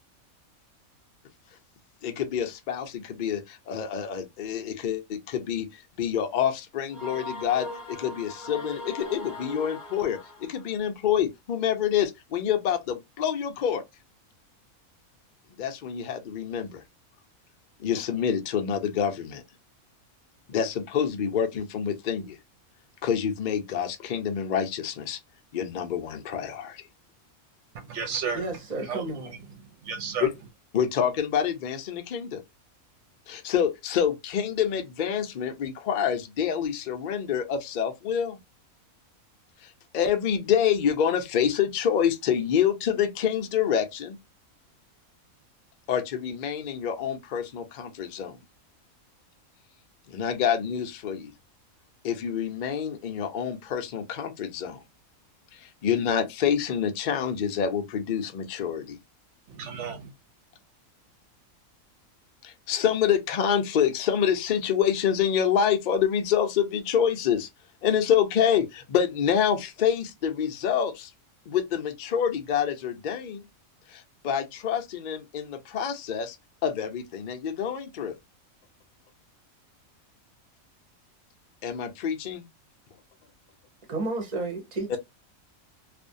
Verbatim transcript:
It could be a spouse. It could be a, a, a, a it could it could be be your offspring. Glory to God. It could be a sibling. It could it could be your employer. It could be an employee. Whomever it is. When you're about to blow your cork, that's when you have to remember you're submitted to another government that's supposed to be working from within you, because you've made God's kingdom and righteousness your number one priority. Yes, sir. Yes, sir. Come on. Yes, sir. We're talking about advancing the kingdom. So, so kingdom advancement requires daily surrender of self-will. Every day you're going to face a choice to yield to the king's direction or to remain in your own personal comfort zone. And I got news for you. If you remain in your own personal comfort zone, you're not facing the challenges that will produce maturity. Come on. Some of the conflicts, some of the situations in your life are the results of your choices. And it's okay. But now face the results with the maturity God has ordained by trusting Him in the process of everything that you're going through. Am I preaching? Come on, sir. Teach.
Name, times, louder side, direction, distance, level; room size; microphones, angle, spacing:
voice 1, 2.0-13.8 15.6-16.8 17.8-19.4 20.5-22.4 23.0-25.2 25.5-26.8 30.2-30.3 30.7-32.4 33.3-38.4 39.6-44.2 45.9-48.4 50.1-51.3 52.0-54.8 55.5-59.0 62.4-67.5 67.8-71.1 71.5-73.5 73.9-76.4 76.6-78.1 81.6-82.5 84.9-85.0, left 8 dB, 75° left, 0.4 m, -27 dB
sound 1, 6.9-10.7, left 1 dB, 30° left, 0.6 m, -39 dB
voice 2, 27.7-28.4 28.8-29.1 29.6-30.3 59.5-60.1, right 6 dB, 65° right, 0.8 m, -33 dB
voice 3, 28.3-29.3 83.9-85.0, right 2 dB, 40° right, 0.6 m, -32 dB
2.5 x 2.1 x 2.6 m
omnidirectional pair, 1.5 m